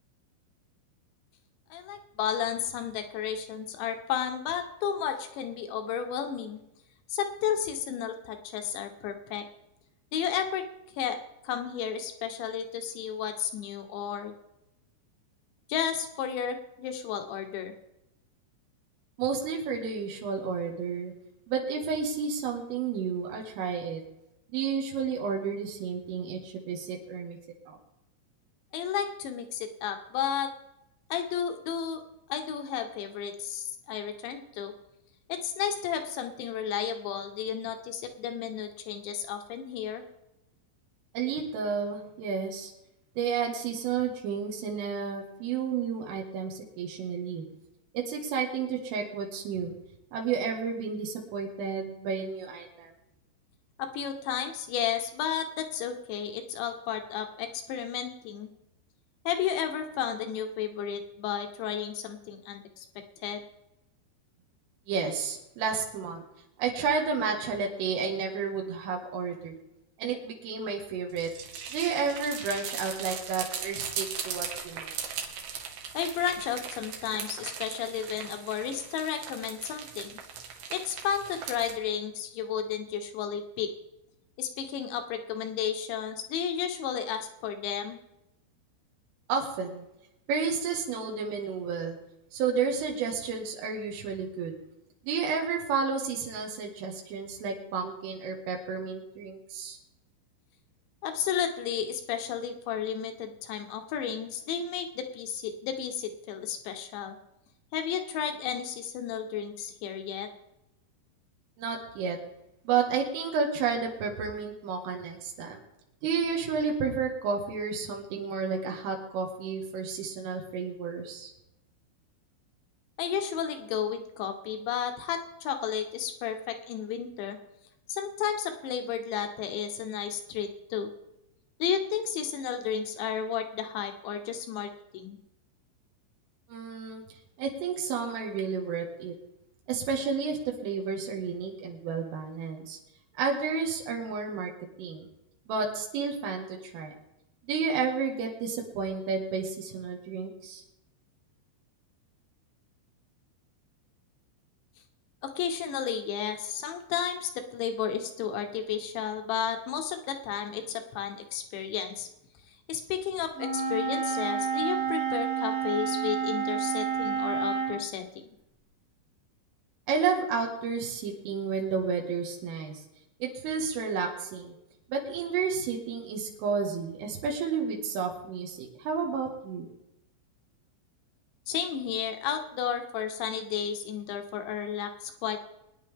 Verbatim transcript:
I like balance. Some decorations are fun, but too much can be overwhelming. Subtle seasonal touches are perfect. Do you ever ca- come here especially to see what's new or just for your usual order? Mostly for the usual order, but if I see something new, I'll try it. Do you usually order the same thing each visit or mix it up? I like to mix it up, but I do do I do have favorites I return to. It's nice to have something reliable. Do you notice if the menu changes often here? A little, yes. They add seasonal drinks and a few new items occasionally. It's exciting to check what's new. Have you ever been disappointed by a new item? A few times, yes, but that's okay. It's all part of experimenting. Have you ever found a new favorite by trying something unexpected? Yes, last month. I tried the matcha latte I never would have ordered, and it became my favorite. Do you ever branch out like that or stick to what you know? I branch out sometimes, especially when a barista recommends something. It's fun to try drinks you wouldn't usually pick. Speaking of recommendations, do you usually ask for them? Often, baristas know the menu well, so their suggestions are usually good. Do you ever follow seasonal suggestions like pumpkin or peppermint drinks? Absolutely, especially for limited time offerings, they make the visit, the visit feel special. Have you tried any seasonal drinks here yet? Not yet, but I think I'll try the peppermint mocha next time. Do you usually prefer coffee or something more like a hot coffee for seasonal flavors? I usually go with coffee, but hot chocolate is perfect in winter. Sometimes a flavored latte is a nice treat too. Do you think seasonal drinks are worth the hype or just marketing? Mm, I think some are really worth it, especially if the flavors are unique and well balanced. Others are more marketing, but still fun to try. Do you ever get disappointed by seasonal drinks? Occasionally, yes. Sometimes the flavor is too artificial, but most of the time it's a fun experience. Speaking of experiences, do you prefer cafes with indoor setting or outdoor setting? I love outdoor sitting when the weather's nice. It feels relaxing. But indoor sitting is cozy, especially with soft music. How about you? Same here, outdoor for sunny days, indoor for a relaxed, quiet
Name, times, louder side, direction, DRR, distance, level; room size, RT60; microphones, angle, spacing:
voice 1, 1.7-6.6 7.1-9.4 10.1-10.6 11.0-11.2 11.4-14.3 15.7-17.7 28.7-30.5 31.1-32.0 32.3-34.7 35.3-40.0 53.8-58.5 59.3-62.9 63.2-63.4 75.9-80.2 80.7-83.7 84.4-88.0 101.0-107.2 107.7-110.3 123.0-127.4 127.9-130.9 131.6-135.2 155.2-162.1 162.7-168.0 181.5-185.4, left 8 dB, 70° left, 6 dB, 3.3 m, -32 dB
voice 2, 19.2-21.1 21.5-24.0 24.5-27.4 27.7-27.8 41.1-42.7 43.2-47.5 47.9-49.8 50.1-52.9 64.9-66.2 66.6-69.6 70.0-71.3 71.7-74.9 89.3-89.9 90.3-92.0 92.3-94.5 95.0-99.8 111.6-112.2 112.7-115.6 116.0-121.3 136.5-137.0 137.4-139.2 139.7-142.8 143.1-144.5 144.8-145.1 145.5-146.9 147.4-150.6 169.9-172.8 173.2-174.5 174.9-179.7, right 5 dB, 80° right, 1 dB, 4.4 m, -31 dB
sound 1, 71.1-81.8, right 7 dB, 65° right, 2.7 m, -39 dB
Wind instrument woodwind instrument, 163.3-167.8, right 6 dB, 50° right, 1.6 m, -29 dB
22.5 x 10.0 x 3.7 m, 0.88 s
omnidirectional pair, 5.6 m